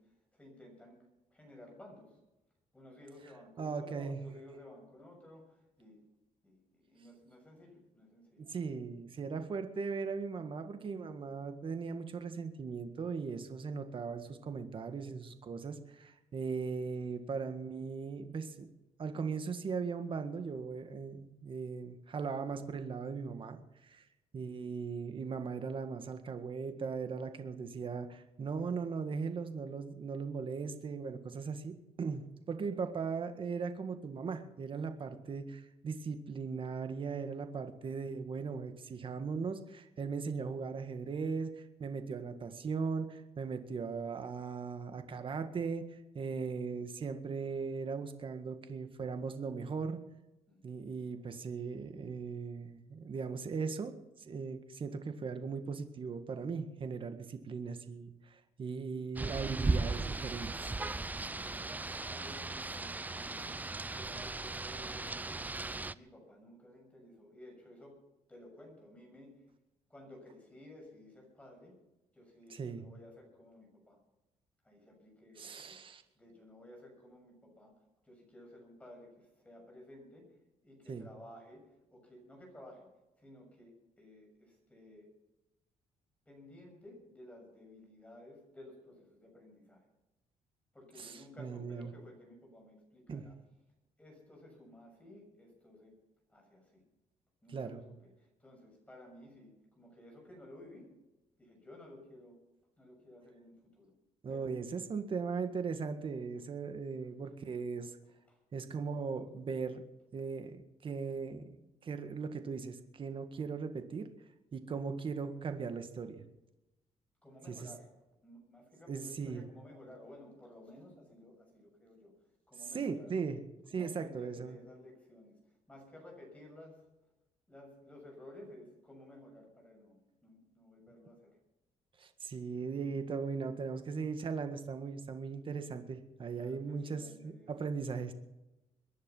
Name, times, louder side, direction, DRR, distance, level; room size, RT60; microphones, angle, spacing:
voice 1, 0.0-2.2 2.7-6.0 6.4-8.5 50.5-50.8 61.2-63.5 63.9-65.4 65.9-68.0 68.3-69.5 69.9-71.8 72.1-74.0 74.6-75.8 76.1-77.8 78.0-80.4 80.6-82.9 83.2-85.1 86.2-89.8 90.7-93.4 94.0-96.0 96.3-96.8 97.4-101.0 101.4-102.4 102.8-103.9 104.3-104.6 105.0-105.1 107.8-107.9 108.3-108.4 117.2-117.9 118.2-122.2 122.5-123.1 123.7-126.9 127.5-131.4 136.4-137.5, left 1 dB, 10° left, 0 dB, 6.7 m, -55 dB
voice 2, 3.6-4.2 8.4-18.7 19.0-24.0 24.3-50.0 50.6-53.9 54.3-60.5 72.5-72.8 75.4-76.0 80.9-81.1 91.0-91.9 93.1-93.2 97.5-97.8 104.2-107.9 108.5-109.8 110.1-111.5 111.8-114.1 114.5-116.2 117.5-117.6 118.9-119.4 122.7-123.4 123.7-124.6 132.0-138.1, right 5 dB, 45° right, 8 dB, 1.8 m, -38 dB
Rain, 59.2-65.9, right 3 dB, 15° right, 0.5 m, -37 dB
23.0 x 10.5 x 5.6 m, 0.98 s
cardioid pair, 105°, 12 cm